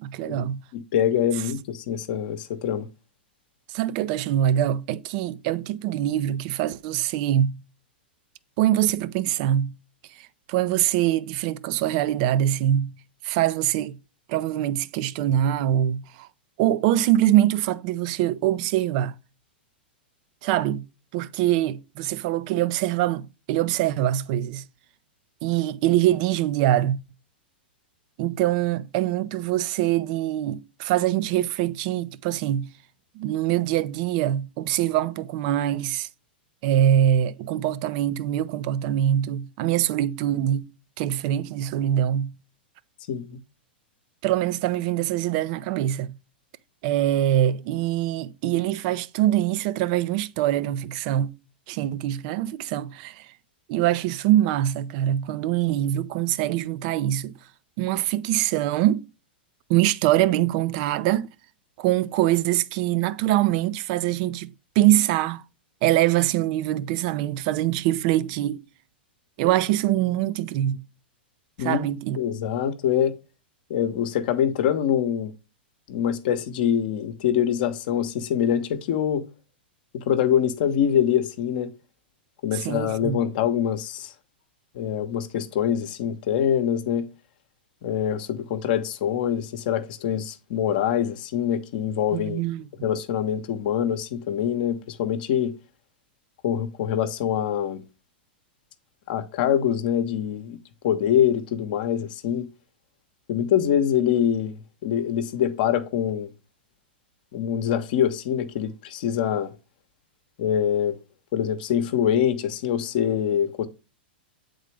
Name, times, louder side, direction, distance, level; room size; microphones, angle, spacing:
voice 1, 0.0-0.6 1.4-1.5 3.7-7.6 8.6-9.7 10.2-12.9 13.2-14.0 14.3-16.3 16.6-19.1 20.4-20.8 21.1-24.6 25.4-27.0 28.2-32.7 33.2-36.1 36.6-40.7 41.0-42.3 44.2-46.1 46.8-51.3 51.7-53.3 53.7-57.3 57.8-59.1 59.7-61.3 61.8-65.4 65.8-68.6 69.4-70.8 71.6-72.2 82.5-83.2 92.1-92.7, right 12 dB, 50° right, 0.4 m, -24 dB
voice 2, 0.7-2.9 43.1-43.4 71.6-71.9 72.2-73.1 73.7-75.3 75.9-79.2 80.1-81.7 82.4-84.1 84.7-87.1 87.8-92.4 92.8-95.5 96.4-97.8 99.1-100.6 100.8-102.5 103.3-106.3 107.3-109.5 110.4-111.0 111.3-113.7, left 9 dB, 55° left, 0.9 m, -24 dB
8.2 x 3.9 x 3.3 m
hypercardioid pair, 110°, 6 cm